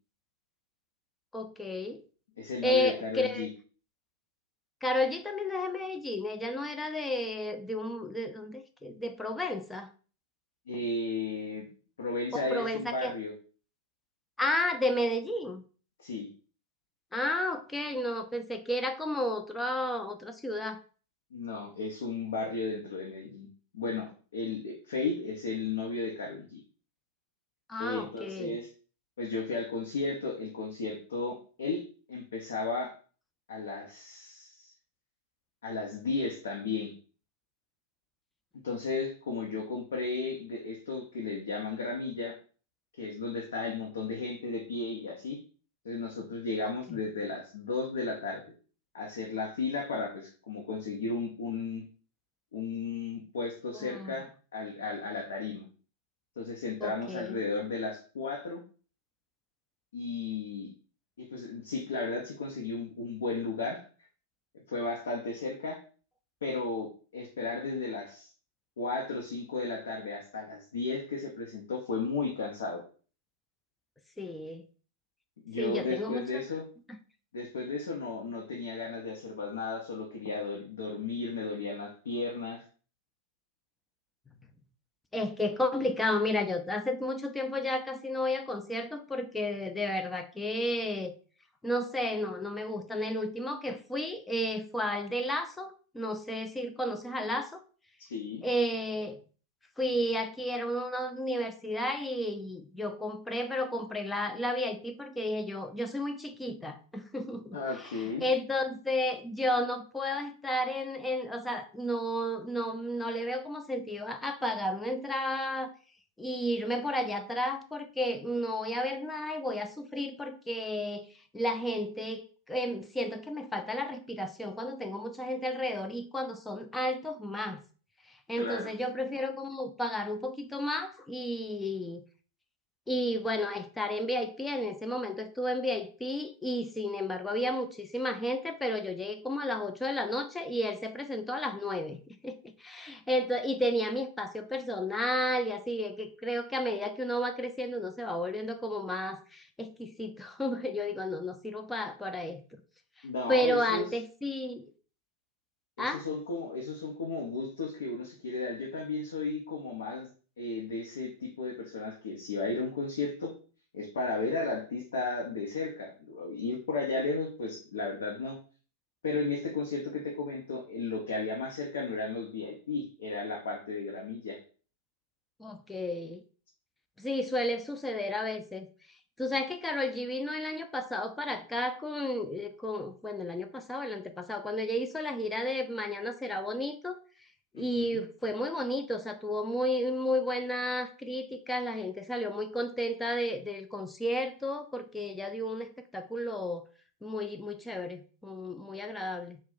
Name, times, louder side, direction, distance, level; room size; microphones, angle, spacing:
voice 1, 1.3-2.0 2.6-3.5 4.8-9.9 12.3-13.1 14.4-15.6 17.1-20.8 27.7-28.6 46.9-47.0 53.8-54.1 56.8-57.4 74.2-74.6 75.6-76.5 76.9-77.0 85.1-91.1 91.6-97.6 98.4-99.2 99.8-115.7 116.2-121.1 121.3-127.6 128.1-132.0 132.9-152.6 153.0-154.7 155.8-156.1 175.4-176.2 177.0-178.7 179.2-187.0 187.5-196.6 197.0-199.4, left 1 dB, 10° left, 0.3 m, -32 dB
voice 2, 2.4-3.5 10.7-11.7 12.0-13.3 16.0-16.3 21.3-23.5 23.7-26.6 27.8-28.7 29.2-32.9 33.5-34.7 35.6-36.9 38.6-42.3 43.0-45.4 45.8-48.4 48.9-51.8 52.5-55.7 56.4-58.6 59.9-60.7 61.2-63.9 64.5-65.8 66.4-68.3 68.8-72.8 75.4-76.6 77.3-82.6 98.0-98.4 107.5-108.2 128.4-128.7 153.0-153.9 155.8-160.1 160.4-163.3 163.7-168.4 169.0-174.4 187.5-188.0, left 3 dB, 65° left, 0.5 m, -34 dB
2.3 x 2.0 x 3.6 m
figure-of-eight pair, 90°, 0 cm